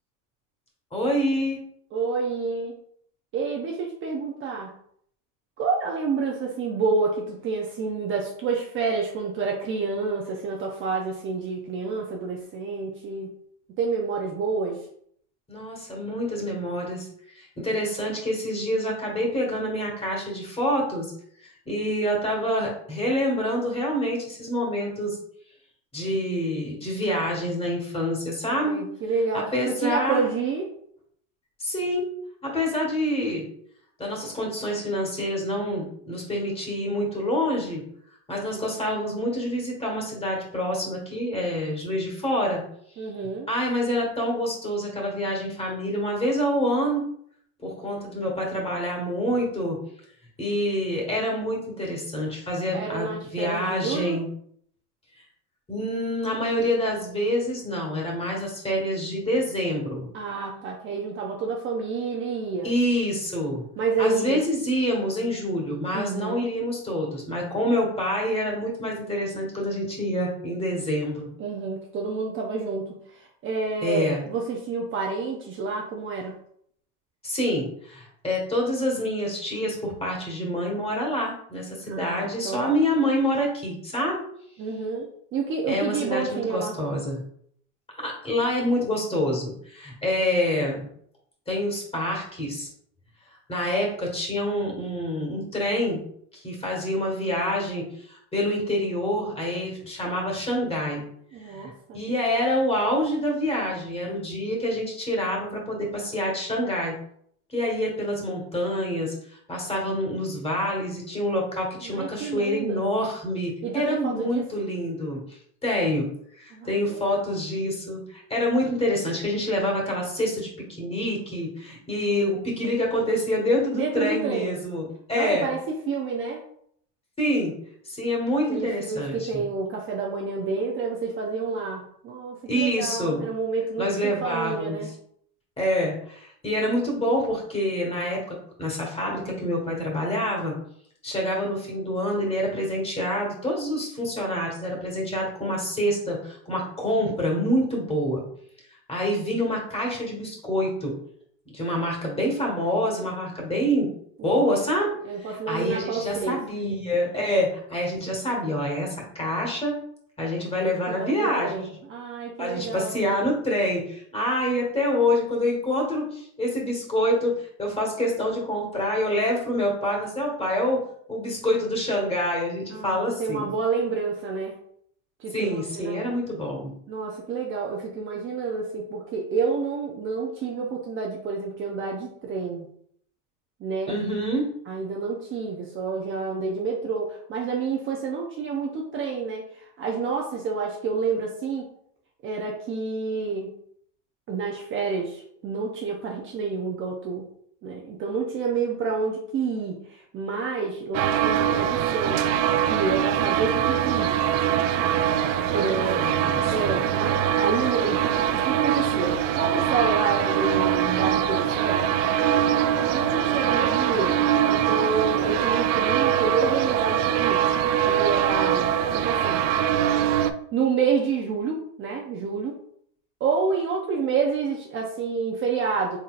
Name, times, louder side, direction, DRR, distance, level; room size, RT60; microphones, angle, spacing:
voice 1, 0.9-1.6 15.5-17.1 17.3-21.1 21.4-25.2 25.9-28.8 29.3-30.2 31.6-32.0 32.4-33.5 34.0-37.8 38.3-42.6 43.5-47.0 47.6-49.8 50.4-53.1 53.3-54.3 55.7-60.1 62.6-63.6 64.0-71.3 73.8-74.2 77.2-84.2 85.7-87.2 88.0-90.9 91.5-92.7 93.5-96.0 96.3-101.0 101.4-107.0 107.5-116.1 116.3-120.5 120.8-125.5 127.2-127.5 127.8-129.4 132.5-133.2 133.8-134.9 135.6-140.5 141.0-148.2 148.7-150.9 151.5-153.9 154.2-154.9 155.5-159.7 160.2-161.6 162.4-170.8 171.1-173.5 175.3-176.7 183.9-184.5 205.5-206.7, equal, 15° left, -2 dB, 1.5 m, -27 dB
voice 2, 1.9-2.8 3.3-4.7 5.6-13.3 13.8-14.9 28.5-30.7 43.0-43.5 52.7-54.2 60.1-62.7 63.8-64.4 65.9-66.5 71.4-76.4 81.8-82.7 84.6-86.8 101.3-102.4 111.8-112.9 113.6-114.4 116.5-117.3 123.7-124.6 125.1-126.4 128.5-134.9 154.2-154.3 155.1-156.4 160.9-163.0 172.7-174.6 175.2-176.0 176.9-182.7 183.6-184.0 184.7-191.7 192.2-193.5 194.3-197.2 197.6-202.3 202.7-204.5 205.5-206.1 206.5-211.8 212.9-217.6 217.8-219.9 220.5-222.6 223.2-226.0, right 5 dB, 35° right, 0 dB, 0.6 m, -29 dB
sound 1, 200.9-220.3, right 10 dB, 75° right, 0.5 m, -23 dB
4.1 x 3.6 x 2.4 m, 0.66 s
supercardioid pair, 115°, 38 cm